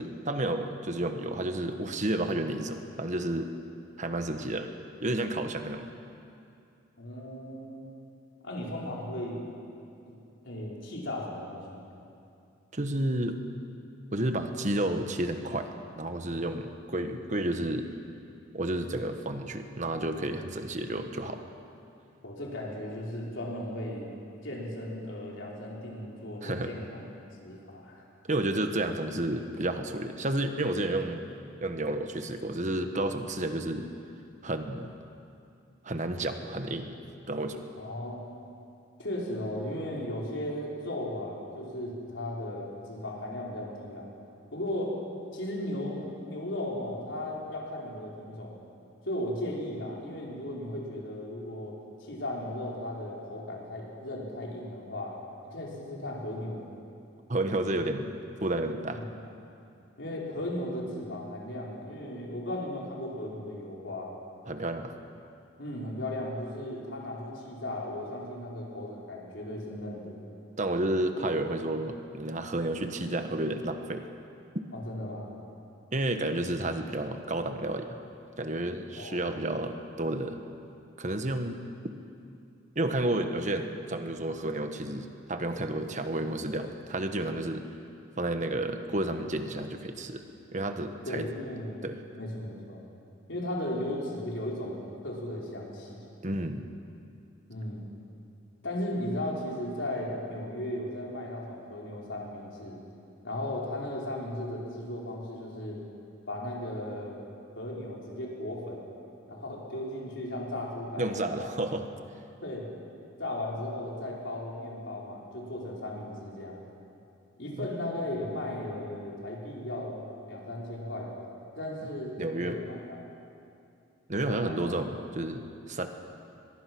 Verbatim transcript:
它没有就是用油，它就是我其实也不知道它原理是什么，反正就是还蛮神奇的，有点像烤箱那种。哦，啊，你通常会诶气炸什么东西？就是我就是把鸡肉切成块，然后是用鲑鱼，鲑鱼就是我就是整个放进去，那就可以很神奇的就就好了。我这感觉就是专门为健身而量身定做的健康的吃法。因为我觉得这这两种是比较好处理的，像是因为我之前用用牛肉去试过，只是不知道为什么吃起来就是很很难嚼，很硬，不知道为什么。哦，确实哦，因为有些肉啊，就是它的脂肪含量比较低啦。不过其实牛牛肉哦，它要看牛的品种，所以我建议啦，因为如果你会觉得如果气炸牛肉它的口感太韧太硬的话，你可以试试看和牛。和牛这有点负担有点大。因为和牛的脂肪含量，因为我不知道你有没有看过和牛的油花，很漂亮。嗯，很漂亮，就是它拿去气炸，我相信那个口感感绝对是嫩的。但我就是怕有人会说，你拿和牛去气炸会不会有点浪费？哦，真的吗？因为感觉就是它是比较高档料理，感觉需要比较多的，可能是用，因为我看过有些人他们就说和牛其实它不用太多的调味或是料，它就基本上就是放在那个锅子上面煎一下就可以吃了，因为它的材质，对，对，没错没错，因为它的油脂有一种特殊的香气。嗯，嗯，但是你知道，其实，在纽约有在卖那种和牛三明治，然后它那个三明治的制作方式就是把那个和牛直接裹粉，然后丢进去像炸猪排用炸的，一样炸，对，炸完之后再包面包嘛，就做成三明治这样，一份大概也卖台币要两三千块吧，但是纽约，都可以买到。纽约好像很多这种就是三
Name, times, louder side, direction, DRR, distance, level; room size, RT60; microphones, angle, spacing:
voice 1, 0.0-3.5 4.0-4.7 5.0-5.9 12.7-13.4 14.1-15.7 15.9-17.9 18.5-21.4 26.4-26.7 28.3-31.3 31.6-33.9 34.4-34.9 35.8-37.0 37.3-37.6 57.3-58.1 58.4-59.0 64.5-64.9 70.6-74.0 75.9-78.0 78.4-80.4 81.0-81.7 82.7-87.6 88.2-90.2 90.5-91.3 91.8-92.0 96.2-96.6 111.0-111.8 117.6-117.7 122.2-122.6 124.1-125.9, right 1 dB, 40° right, 6 dB, 1.4 m, -31 dB
voice 2, 7.0-7.9 8.4-9.4 10.1-10.2 10.4-11.8 22.2-24.1 24.4-27.0 27.4-28.1 37.8-38.2 39.0-44.1 44.5-44.9 45.3-48.6 49.0-51.7 52.0-55.2 55.4-56.6 58.9-59.1 60.0-64.1 65.6-70.2 74.7-75.3 78.9-79.4 91.0-91.7 92.1-92.8 93.3-96.0 97.5-97.8 98.6-102.8 103.2-105.8 106.3-107.2 107.5-108.8 109.3-111.5 112.4-112.7 113.2-116.6 117.4-121.2 121.5-123.0 124.1-124.6, left 1 dB, 70° left, -3 dB, 4.6 m, -36 dB
23.5 x 22.0 x 6.1 m, 2.6 s
head